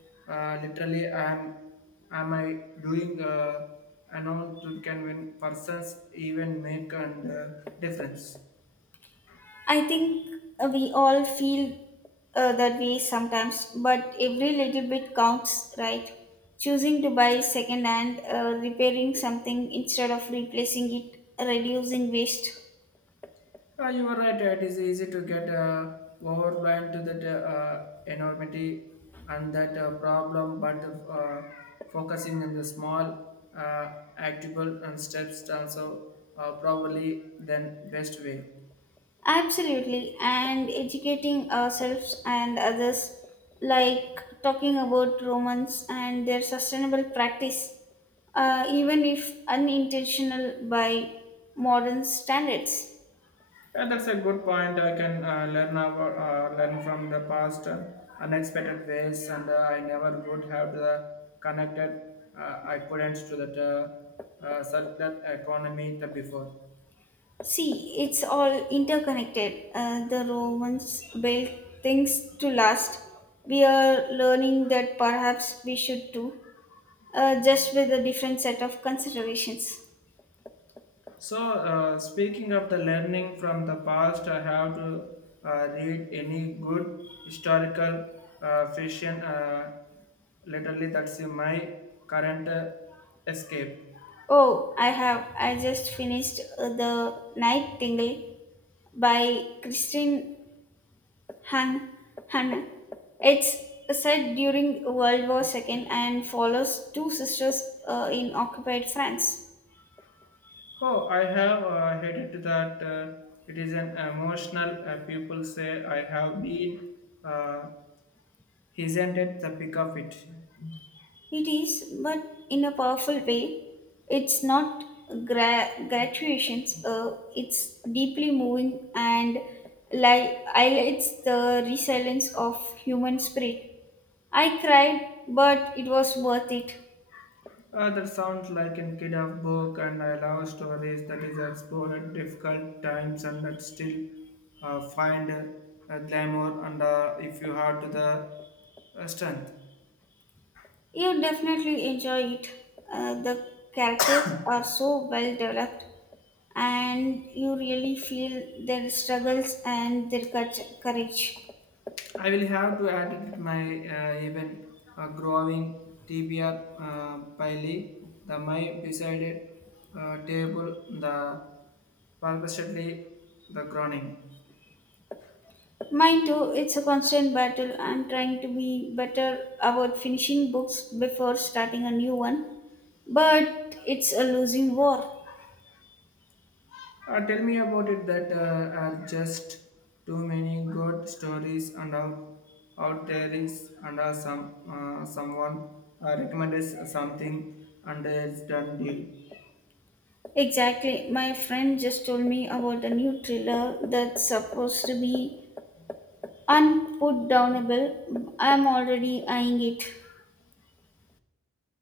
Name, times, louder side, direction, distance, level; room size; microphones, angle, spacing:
voice 1, 0.3-1.6 2.1-3.7 4.1-8.3 9.3-9.4 23.8-28.8 29.3-33.2 33.5-36.0 36.4-38.5 53.5-61.1 61.4-62.0 62.3-63.9 64.4-66.6 76.7-76.8 77.1-77.2 81.2-85.1 85.4-88.1 88.4-89.8 90.4-91.7 92.1-92.8 93.3-94.3 110.8-113.1 113.5-116.9 117.2-117.7 118.8-120.8 126.7-126.8 137.1-137.3 137.7-144.1 144.6-145.5 145.9-148.3 148.9-149.5 150.6-150.7 154.0-154.5 162.0-165.8 166.1-167.9 168.2-169.5 169.9-171.4 172.2-173.0 173.5-174.2 186.7-189.6 190.1-192.3 192.8-195.7 196.0-197.5 197.8-199.4, left 4 dB, 60° left, 0.7 m, -30 dB
voice 2, 9.5-10.2 10.6-11.7 12.3-16.0 16.6-21.0 21.4-22.5 39.2-43.1 43.6-44.0 44.4-47.7 48.3-51.1 51.6-52.8 67.4-71.5 71.8-73.0 73.4-76.3 77.1-79.8 87.4-87.5 94.3-98.2 98.9-100.2 101.4-101.8 102.3-102.6 103.2-103.6 103.9-109.4 110.5-110.8 121.3-122.2 122.5-123.5 124.1-124.7 125.1-129.4 129.9-133.5 134.3-135.0 135.3-136.8 150.9-152.5 152.9-153.4 153.7-155.7 156.5-161.3 175.9-182.4 183.1-183.5 183.8-185.1 200.3-205.3 206.5-210.0, left 1 dB, 10° left, 0.6 m, -25 dB
12.0 x 8.1 x 3.3 m
head